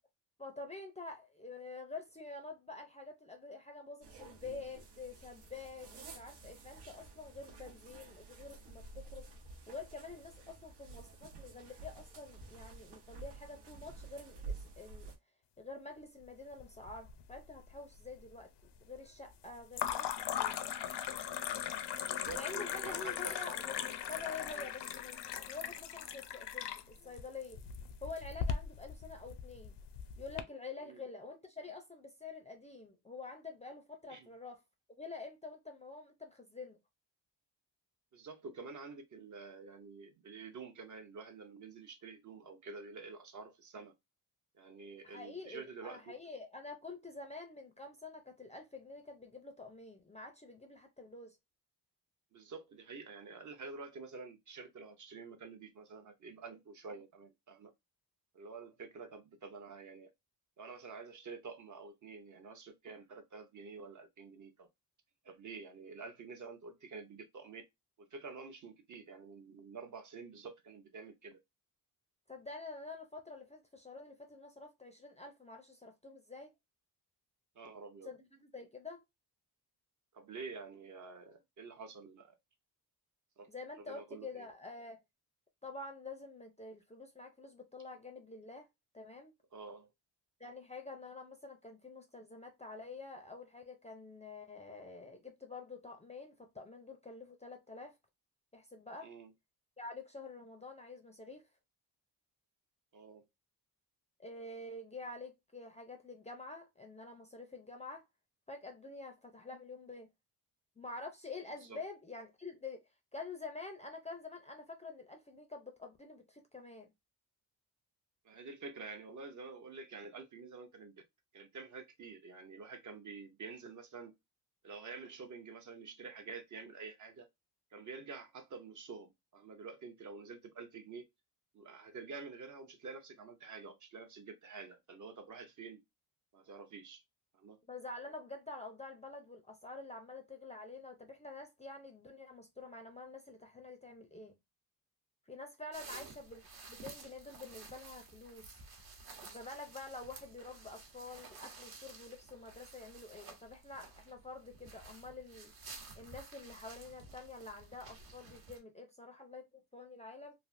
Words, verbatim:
فطبيعي انت آه، غير صيانات بقى الحاجات الأج- حاجة باظت في البيت، سباك مش عارفة ايه، فانت اصلا غير بنزين، غير ما بتخرج، وغير كمان الناس اصلا في المواصلات مغلبية اصلا، يعني مخليها حاجة تو ماتش، غير ال... ال... غير مجلس المدينة اللي مسعرها، فانت هتحوش ازاي دلوقتي غير الشقة غير حاجات كتير. ولعلم الحاجة دي هي هي هي بس من واحد مثلا في, في في الصيدلية، هو العلاج عنده بقاله سنة او اتنين، يقول لك العلاج غلى وانت شاريه اصلا بالسعر القديم، هو عندك بقاله فترة في الرف، غلى امتى وانت ما هو انت مخزنه. بالظبط. وكمان عندك ال- يعني الهدوم كمان، الواحد لما بينزل يشتري هدوم او كده بيلاقي الاسعار في السماء. يعني التيشيرت حقيقي اه دلوقتي. حقيقي، انا كنت زمان من كام سنة كانت الالف جنيه دي كانت بتجيب له طقمين، ما عادش بتجيب لي حتى بلوز. بالظبط، دي حقيقه. يعني اقل حاجه دلوقتي مثلا التيشيرت لو هتشتريه من مكان نضيف مثلا هتلاقيه ب ألف وشويه كمان، فاهمه؟ اللي هو الفكره، طب طب انا يعني لو انا مثلا عايز اشتري طقم او اتنين، يعني هصرف كام؟ تلات آلاف جنيه ولا ألفين جنيه؟ طب طب ليه؟ يعني ال ألف جنيه زي ما انت قلتي كانت بتجيب طقمين، والفكره ان هو مش من كتير، يعني من من اربع سنين بالظبط كانت بتعمل كده. صدقني ان انا الفترة اللي فاتت في الشهرين اللي فاتت انا صرفت عشرين الف، معرفش صرفتهم ازاي. يا نهار ابيض. تصدق حاجة زي كده؟ طب ليه يعني؟ آه، ايه اللي حصل؟ صرفت زي ما انت صرفي ده قلت كله كده فين؟ آه، طبعا لازم ت- الفلوس معاك، فلوس بتطلع جانب لله، تمام. اه. يعني حاجة ان انا مثلا كان في مستلزمات عليا، اول حاجة كان آه، جبت برضو طقمين، فالطقمين دول كلفوا تلات الاف، احسب بقى. امم. جه عليك شهر رمضان عايز مصاريف، اه. آه، جه عليك حاجات للجامعة ان انا مصاريف الجامعة، فجأة الدنيا فتح لها مليون باب. معرفش ايه بالظبط. الاسباب، يعني ايه ال- كانوا زمان، انا كان زمان انا فاكرة ان الالف جنيه كانت بتقضيني بتفيض كمان. ما هي دي الفكره، يعني والله زي ما بقول لك، يعني ال ألف جنيه زمان كانت بت... كانت بتعمل حاجات كتير. يعني الواحد كان بي... بينزل مثلا لو هيعمل شوبينج مثلا، يشتري حاجات، يعمل اي حاجه، كان بيرجع حتى بنصهم. اما دلوقتي انت لو نزلت ب ألف جنيه هترجعي من غيرها، ومش هتلاقي نفسك عملت حاجه، ومش هتلاقي نفسك جبت حاجه، فاللي هو طب راحت فين؟ ما تعرفيش، فاهمه؟ بس زعلانه بجد على اوضاع البلد والاسعار اللي عماله تغلى علينا، طب احنا ناس يعني الدنيا مستوره معانا، امال الناس اللي تحتنا دي تعمل ايه؟ في ناس فعلا عايشه بال ميتين جنيه دول بالنسبه لها فلوس، ما بالك بقى لو واحد بيربي اطفال، اكل وشرب ولبس ومدرسه يعملوا ايه؟ طب احنا احنا فرد كده، امال ال... الناس اللي حوالينا التانية اللي عندها اطفال دي بتعمل ايه؟ بصراحه الله يكون في عون العالم.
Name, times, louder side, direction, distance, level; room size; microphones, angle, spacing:
voice 1, 0.4-9.3 9.7-15.1 15.6-18.5 18.8-20.6 22.3-27.6 28.0-29.8 30.2-34.6 35.0-36.8 45.0-51.4 72.3-76.5 78.0-79.0 83.5-85.0 85.6-88.7 88.9-89.3 90.4-98.0 98.5-99.1 99.8-101.5 104.2-108.1 108.5-110.1 110.8-112.8 113.1-116.9 137.7-144.4 145.3-146.4 146.7-148.5 149.2-155.5 156.0-160.3, left 3 dB, 15° left, 0.4 m, -48 dB
sound 1, 4.0-15.2, right 4 dB, 85° right, 1.0 m, -50 dB
sound 2, 16.6-17.3 17.6-18.3 19.7-30.4, left 9 dB, 85° left, 0.5 m, -39 dB
voice 2, 22.1-23.4 24.5-24.7 30.8-31.0 34.1-34.3 38.1-43.9 44.5-46.1 52.3-57.7 58.3-60.1 60.6-64.7 65.2-67.6 68.0-71.4 77.6-78.1 80.1-82.4 83.4-83.5 83.8-84.5 89.5-89.9 99.0-99.3 102.9-103.2 111.6-111.8 118.2-121.0 121.3-124.1 124.6-127.3 127.7-131.0 131.5-135.8 136.3-137.0 137.3-137.6 145.8-146.1, right 4 dB, 50° right, 0.7 m, -49 dB
sound 3, 145.7-158.6, right 4 dB, 65° right, 1.1 m, -53 dB
3.3 x 2.5 x 2.5 m
wide cardioid pair, 165°, 40 cm